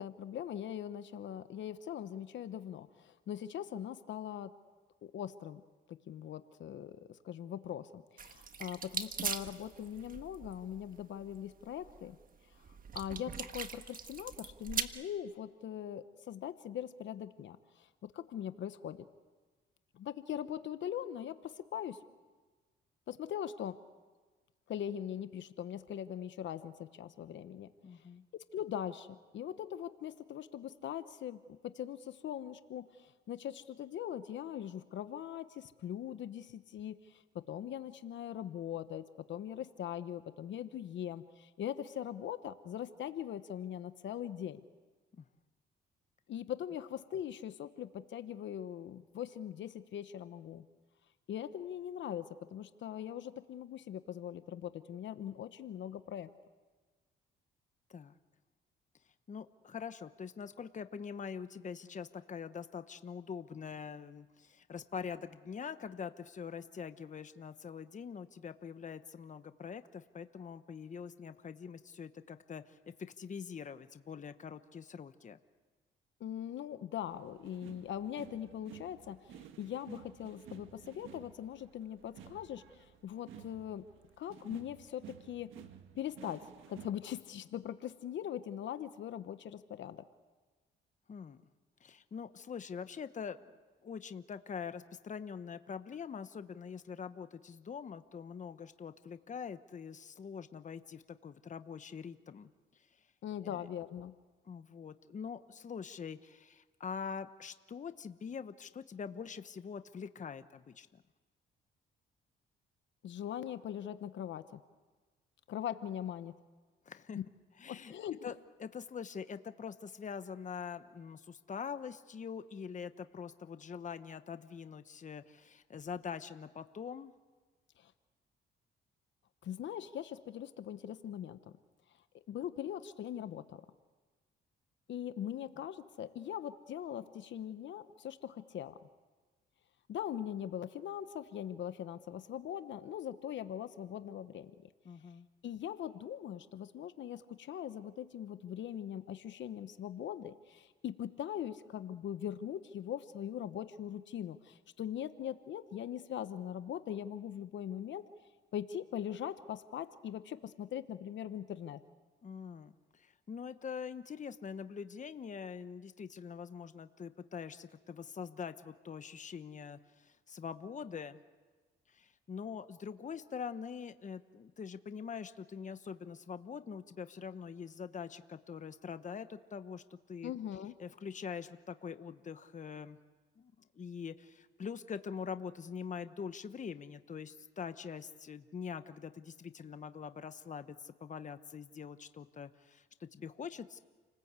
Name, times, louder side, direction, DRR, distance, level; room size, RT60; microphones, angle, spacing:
voice 1, 0.0-4.5 5.0-5.6 6.1-12.2 12.9-19.0 19.9-22.0 23.1-23.8 24.7-27.7 28.5-29.1 29.3-31.4 31.6-37.2 37.5-44.6 46.3-50.6 51.3-56.3 76.2-83.9 84.2-85.5 85.9-90.0 103.2-104.1 113.0-114.6 115.5-116.3 117.1-117.2 117.7-118.3 127.8-127.9 129.4-131.5 132.3-133.6 134.9-138.8 139.9-144.7 145.4-158.0 158.5-161.8 180.2-180.7, left 10 dB, 70° left, 11 dB, 1.1 m, -41 dB
sound 1, 8.2-14.8, right 6 dB, 45° right, 1.5 m, -41 dB
voice 2, 27.8-28.2 45.2-45.3 57.9-58.1 59.3-75.4 91.1-91.4 91.8-93.5 93.8-102.5 103.4-103.7 104.5-111.0 116.9-117.2 117.6-117.9 118.2-127.1 144.8-145.3 162.2-171.2 171.9-180.3 180.8-183.0 183.4-193.8, left 6 dB, 40° left, 11 dB, 1.1 m, -44 dB
sound 2, 77.1-86.9, right 9 dB, 90° right, 1.5 m, -54 dB
29.5 x 20.0 x 8.3 m, 1.4 s
cardioid pair, 90°, 20 cm